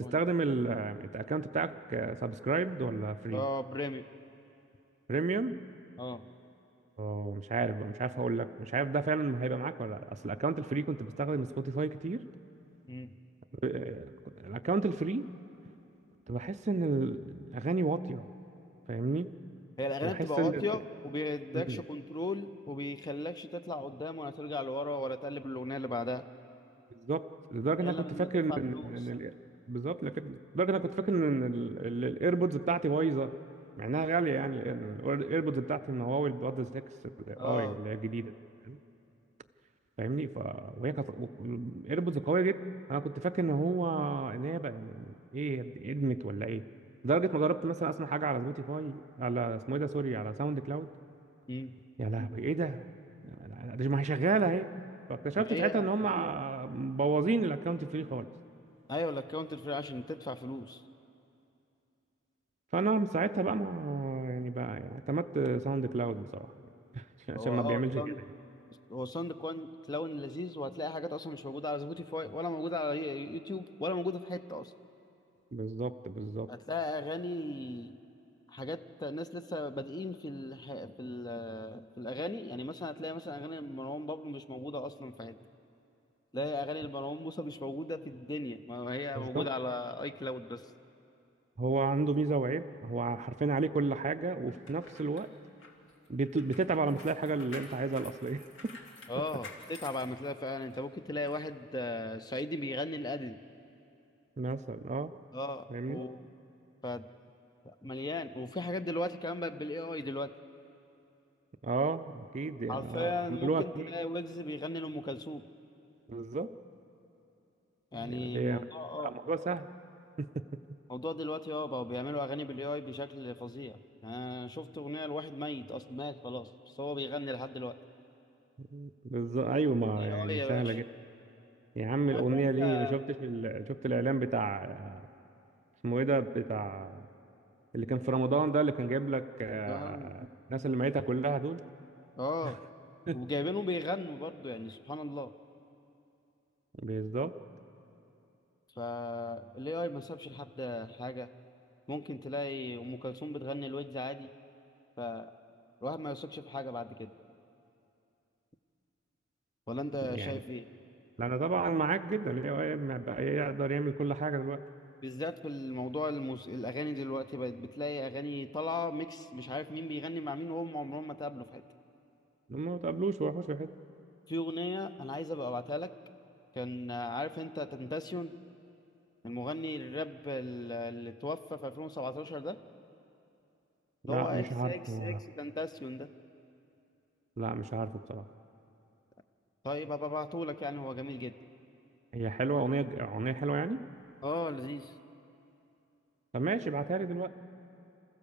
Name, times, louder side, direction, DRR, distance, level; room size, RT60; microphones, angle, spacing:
voice 1, 0.0-3.4 5.1-5.6 7.0-12.2 13.6-14.1 14.4-15.2 16.3-18.3 18.9-19.3 20.0-20.7 21.5-21.8 27.0-27.2 27.5-29.3 29.7-33.3 33.8-36.8 37.3-38.3 38.6-38.8 40.0-42.6 42.9-46.6 47.0-50.9 52.0-52.8 53.2-54.8 55.1-58.2 62.7-66.5 66.9-68.0 75.5-76.5 89.2-89.5 91.6-95.3 96.1-98.7 104.4-105.1 105.7-106.0 111.6-113.8 116.1-116.5 117.9-118.6 119.0-119.7 120.2-120.4 128.6-130.8 131.8-135.0 135.8-137.1 137.7-141.6 142.4-142.5 143.1-143.2 146.8-147.3 160.1-160.4 161.2-164.6 172.5-173.7 184.1-185.2 187.4-188.2 192.1-193.8 196.3-197.3, right 3 dB, 35° right, 13 dB, 0.4 m, -32 dB
voice 2, 3.3-4.0 6.0-6.2 12.9-13.1 19.8-26.2 27.8-29.0 37.4-37.8 51.5-51.7 55.4-55.9 58.9-60.8 67.3-68.2 68.9-74.7 76.5-78.0 78.5-85.4 86.3-90.6 99.1-103.4 105.3-106.2 106.8-107.0 107.6-110.3 112.7-115.4 117.9-119.1 120.9-126.5 126.8-127.8 130.0-130.8 132.1-133.0 139.7-140.2 142.2-142.6 143.1-145.3 148.8-151.3 151.9-154.3 155.0-155.3 155.8-157.1 159.7-160.7 165.0-171.6 174.3-175.9 176.6-178.3 179.2-182.6 184.1-186.1 189.6-191.3 194.2-194.9, left 1 dB, 20° left, 11 dB, 0.5 m, -37 dB
keys on door and open, 94.5-100.8 101.2-101.4, left 3 dB, 75° left, 2.2 m, -50 dB
28.0 x 15.5 x 7.0 m, 2.7 s
head